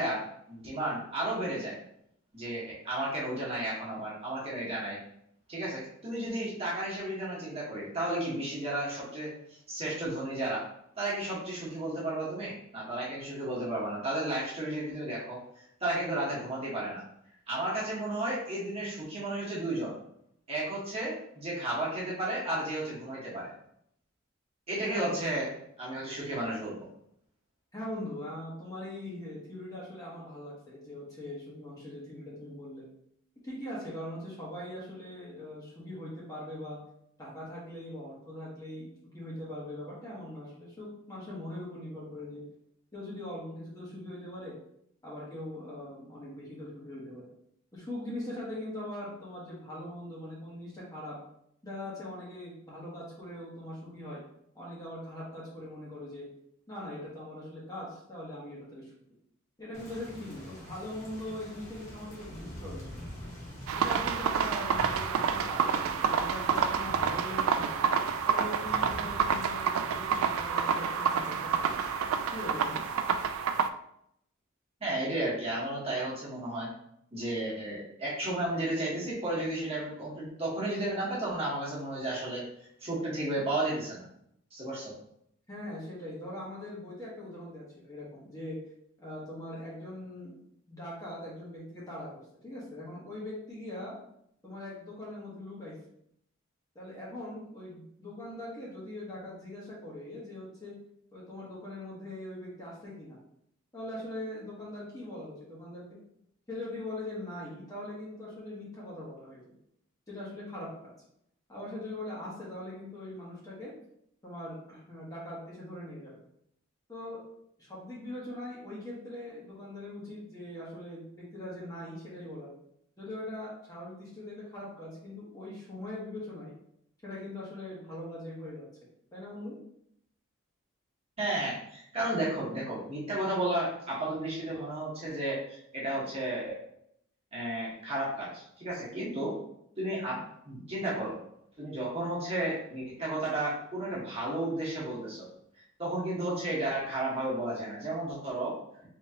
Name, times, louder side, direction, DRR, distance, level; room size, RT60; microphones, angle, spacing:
voice 1, 0.0-1.8 2.3-5.0 5.5-9.3 9.7-10.6 11.0-17.0 17.5-19.9 20.5-23.5 24.7-25.5 25.8-26.9 74.8-76.7 77.1-82.4 82.8-84.1 84.5-84.9 131.2-136.6 137.3-139.4 139.8-140.2 140.4-141.1 141.6-145.3 145.8-148.5, right 1 dB, 30° right, -6 dB, 1.3 m, -33 dB
voice 2, 24.8-25.3 27.7-32.9 33.4-36.8 37.2-42.4 42.9-44.5 45.0-47.2 47.7-51.2 51.6-54.2 54.5-56.3 56.7-58.9 59.6-63.1 63.7-67.7 68.2-71.7 72.3-72.8 85.5-88.6 89.0-90.3 90.7-93.9 94.4-95.8 96.7-100.7 101.1-103.2 103.7-106.0 106.5-109.5 110.1-110.9 111.5-113.7 114.2-116.2 116.9-117.2 117.6-122.5 123.0-126.5 127.0-128.7 129.1-129.6, left 1 dB, 15° left, -7 dB, 1.0 m, -41 dB
Thunder / Rain, 59.7-73.2, left 1 dB, 40° left, 1.1 m, -46 dB
sound 1, 63.7-73.7, right 6 dB, 90° right, 0.3 m, -29 dB
3.6 x 3.0 x 2.8 m, 0.72 s
head